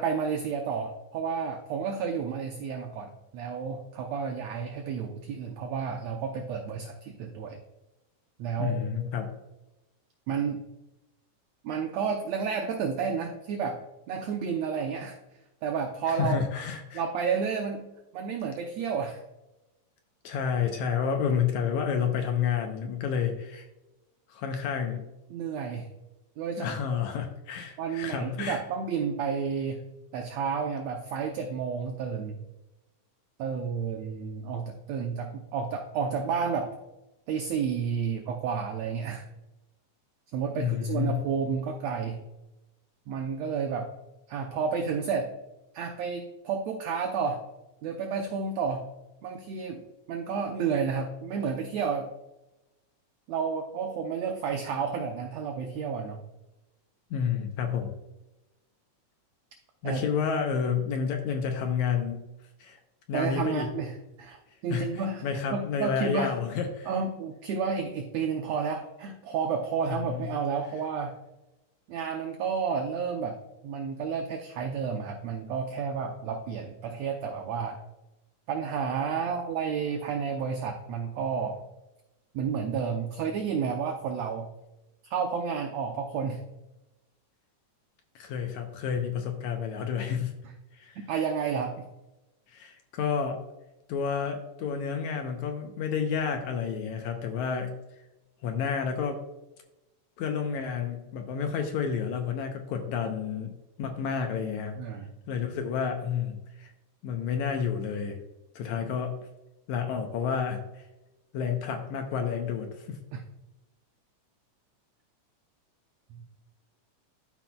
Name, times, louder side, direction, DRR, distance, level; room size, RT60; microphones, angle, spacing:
voice 1, 0.0-7.6 8.4-8.8 10.3-10.6 11.6-15.2 15.6-16.4 16.9-17.8 18.1-19.2 25.3-25.9 26.4-26.7 27.8-29.8 30.1-32.4 33.4-36.7 37.3-39.3 40.3-42.2 43.1-43.9 44.3-45.3 45.7-47.4 47.8-48.9 49.2-52.1 53.3-56.2 59.8-60.0 63.1-66.4 66.9-71.2 71.9-73.4 73.6-77.8 78.5-81.6 82.3-84.5 85.1-86.4 91.0-91.9 104.8-105.1 113.1-113.2 116.1-116.2, right 6 dB, 75° right, 3 dB, 1.6 m, -31 dB
voice 2, 8.6-9.3 16.1-17.0 20.2-23.7 24.3-25.0 26.6-28.6 40.6-41.2 57.1-57.9 59.8-62.2 62.6-62.8 63.1-63.7 64.7-64.9 65.2-66.9 69.9-70.3 88.2-90.3 90.7-91.1 92.5-93.4 93.9-97.7 98.4-99.2 100.2-103.5 103.8-104.8 105.3-106.7 107.0-108.2 108.6-109.2 109.7-110.8 111.3-113.0, left 7 dB, 75° left, 5 dB, 1.9 m, -30 dB
13.0 x 5.8 x 2.3 m, 0.97 s
omnidirectional pair, 3.7 m